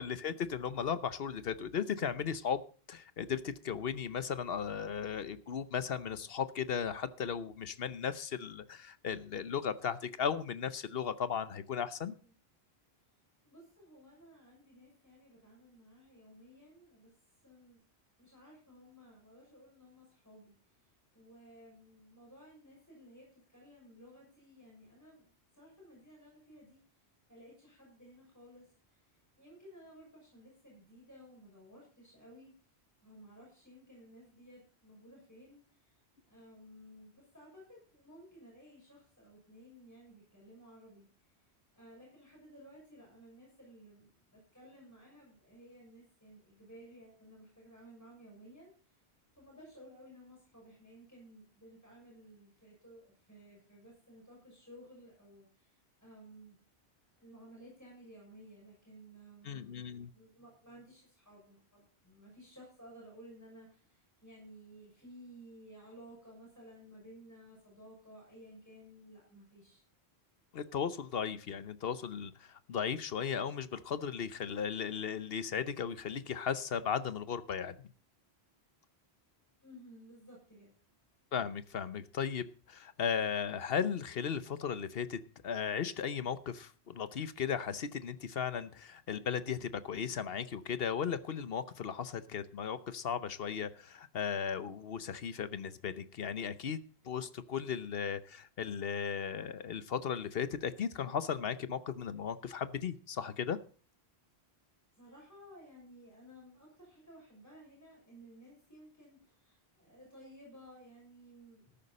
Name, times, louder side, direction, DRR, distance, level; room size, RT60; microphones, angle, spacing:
voice 1, 0.0-2.6 2.9-12.1 59.4-60.1 70.5-77.8 81.3-96.8 97.0-103.6, left 7 dB, 65° left, 14 dB, 1.1 m, -36 dB
voice 2, 13.4-17.1 17.4-17.8 18.2-26.8 27.3-32.5 33.0-41.1 41.7-49.0 49.3-56.5 57.2-59.9 60.1-69.8 79.6-80.7 105.0-111.8, equal, 15° left, -3 dB, 6.5 m, -56 dB
13.0 x 11.0 x 4.2 m, 0.39 s
omnidirectional pair, 1.1 m